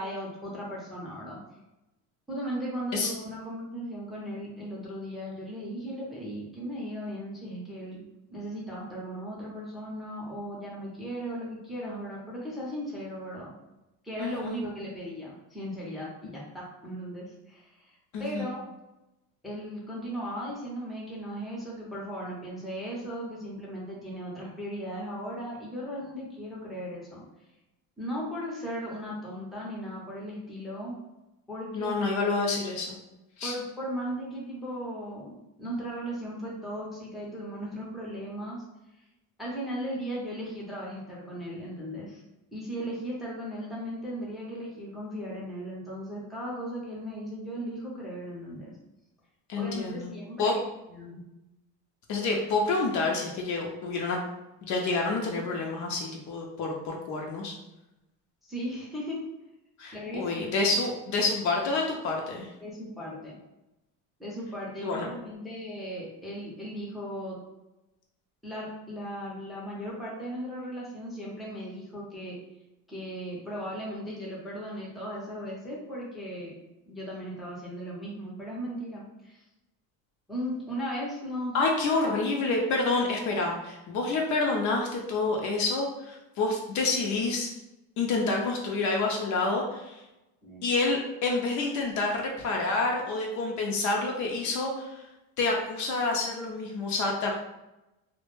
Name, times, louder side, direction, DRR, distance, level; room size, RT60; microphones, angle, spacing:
voice 1, 0.0-1.4 2.3-13.5 14.0-17.9 18.2-18.7 19.4-27.2 28.0-30.9 31.5-32.0 33.4-35.3 35.6-38.6 39.4-42.2 42.5-48.7 49.6-50.6 50.9-51.2 58.4-59.2 59.9-60.5 62.6-63.4 64.2-67.4 68.4-72.4 72.9-76.5 76.9-79.4 80.3-81.6 90.4-90.7, equal, ahead, -5 dB, 0.5 m, -37 dB
voice 2, 14.2-14.6 18.1-18.5 31.7-33.0 33.4-33.5 49.5-50.1 50.4-50.5 52.1-54.2 54.6-57.5 59.8-62.5 64.8-65.1 81.5-87.5 88.0-90.0 90.6-95.0 95.4-97.4, left 3 dB, 50° left, 0 dB, 0.5 m, -28 dB
2.1 x 2.1 x 3.0 m, 0.97 s
cardioid pair, 130°, 39 cm